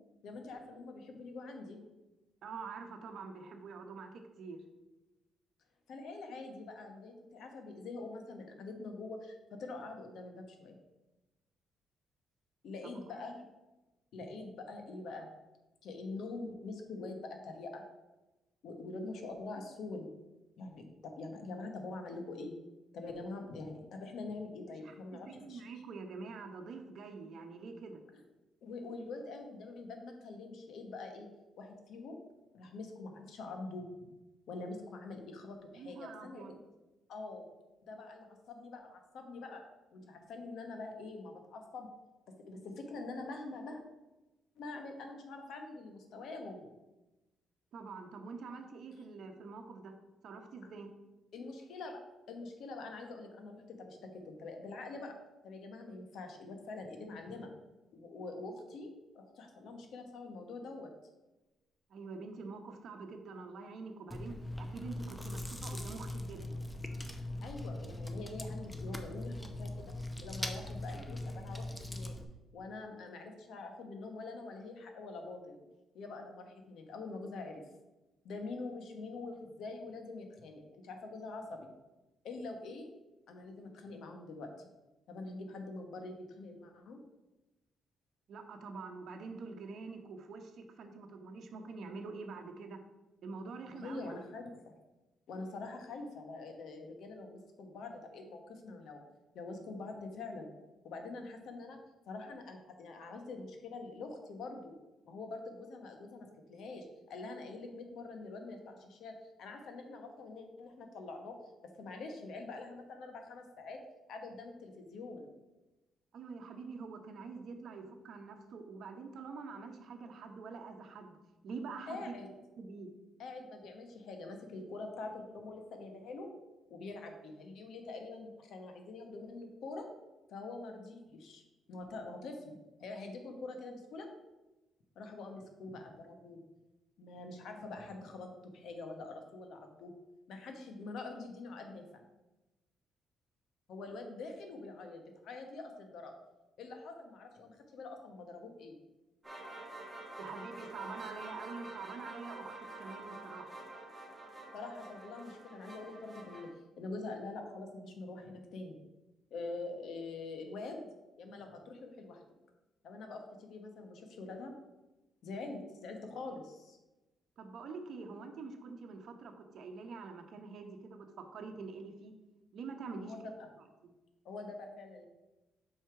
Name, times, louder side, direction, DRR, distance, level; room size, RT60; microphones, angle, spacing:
voice 1, 0.2-1.8 5.9-10.7 12.6-13.5 14.1-15.3 15.8-17.8 18.6-20.1 20.6-22.5 22.9-25.6 28.6-31.3 31.6-32.2 32.5-34.1 34.5-36.6 37.1-37.5 37.9-39.6 39.9-41.9 42.5-43.8 44.6-46.7 51.3-52.0 52.3-55.1 55.4-57.5 57.9-60.9 67.4-69.8 70.2-72.1 72.5-75.6 75.9-77.6 78.2-81.7 82.2-82.9 83.3-84.5 85.1-87.0 93.7-94.7 95.3-99.0 99.3-100.5 100.8-101.8 102.1-104.7 105.0-111.4 111.8-113.8 114.1-115.3 121.9-122.3 123.2-126.3 126.7-129.9 130.3-131.4 131.7-134.1 134.9-136.4 137.0-139.9 140.3-142.0 143.7-146.1 146.6-148.8 154.5-156.5 156.8-158.8 159.3-160.9 161.2-162.2 162.8-164.5 165.2-166.8 173.0-173.5 174.2-175.1, left 3 dB, 75° left, 4 dB, 1.0 m, -45 dB
voice 2, 2.4-4.6 24.8-28.0 35.7-36.5 47.7-50.0 50.2-50.9 61.9-66.6 88.3-92.8 93.2-94.2 116.1-121.2 121.4-122.1 122.6-122.9 150.2-153.6 167.4-172.1 172.5-173.1 173.8-173.9, right 4 dB, 65° right, 5 dB, 0.8 m, -46 dB
Chewing mastication, 64.1-72.2, left 1 dB, 10° left, 0.7 m, -41 dB
sound 1, 149.2-156.5, right 2 dB, 10° right, 1.8 m, -48 dB
5.6 x 4.6 x 4.6 m, 1.1 s
cardioid pair, 90°, 0 cm